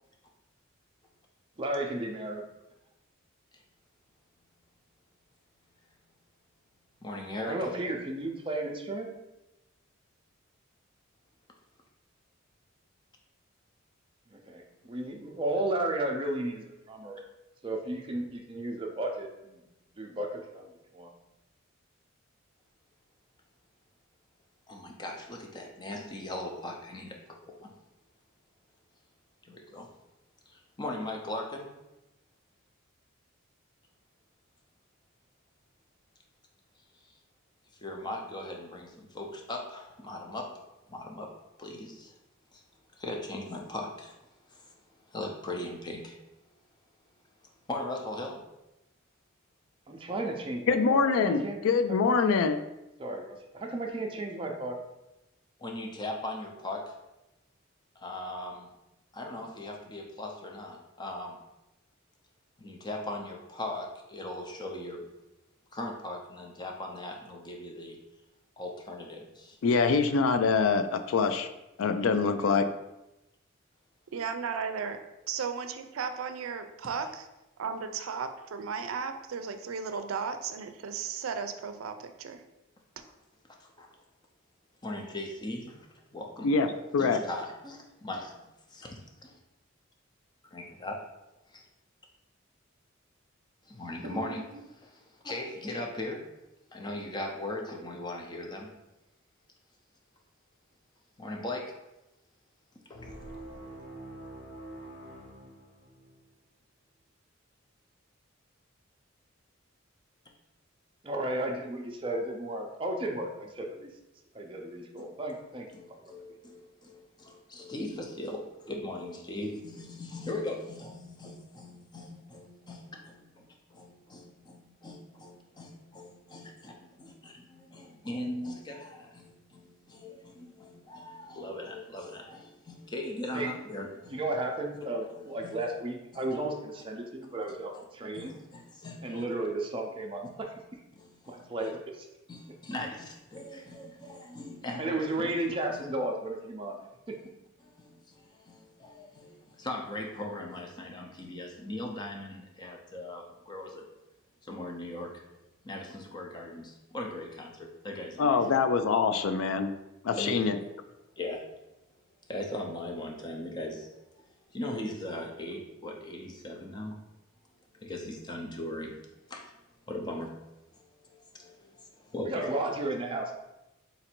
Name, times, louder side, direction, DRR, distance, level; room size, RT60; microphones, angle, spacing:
voice 1, 1.6-2.4 7.4-9.1 14.3-17.2 17.6-19.6 19.9-21.1 49.9-51.6 52.0-52.3 53.0-54.8 111.0-113.9 114.3-116.1 133.3-133.5 134.1-138.3 139.0-140.5 141.3-142.0 144.8-146.8 147.1-147.2 172.2-173.3, right 1 dB, 25° right, 2 dB, 0.5 m, -34 dB
voice 2, 7.0-7.7 24.7-27.7 29.4-29.9 30.5-31.7 37.7-40.5 40.9-41.3 41.6-42.1 42.5-42.6 43.0-44.2 44.5-44.8 45.1-46.2 47.7-48.4 55.6-56.9 58.0-58.7 59.1-61.4 62.6-65.1 65.7-68.0 68.6-69.6 83.6-83.9 84.8-86.5 87.0-89.0 90.5-91.0 93.6-94.5 94.8-96.2 96.7-98.7 101.2-101.7 102.9-103.0 115.0-115.1 115.7-125.3 125.6-125.7 125.9-134.2 135.2-135.6 136.3-136.4 138.1-139.2 141.0-141.7 142.3-145.3 147.6-153.9 154.4-155.2 155.6-158.5 160.2-160.4 161.2-161.4 162.3-163.9 164.5-167.0 167.7-168.9 169.3-169.5 169.9-170.3 170.7-172.5, left 1 dB, 20° left, 1 dB, 0.6 m, -39 dB
voice 3, 50.7-52.6 69.6-71.5 71.8-72.7 86.4-87.2 158.2-159.7 160.0-160.6, left 5 dB, 80° left, 9 dB, 0.4 m, -25 dB
voice 4, 74.1-77.3 77.6-82.4 94.0-94.6, right 6 dB, 85° right, 8 dB, 0.4 m, -35 dB
sound 1, 102.9-106.3, right 1 dB, 55° left, 0.8 m, -46 dB
4.0 x 2.6 x 4.4 m, 0.95 s
head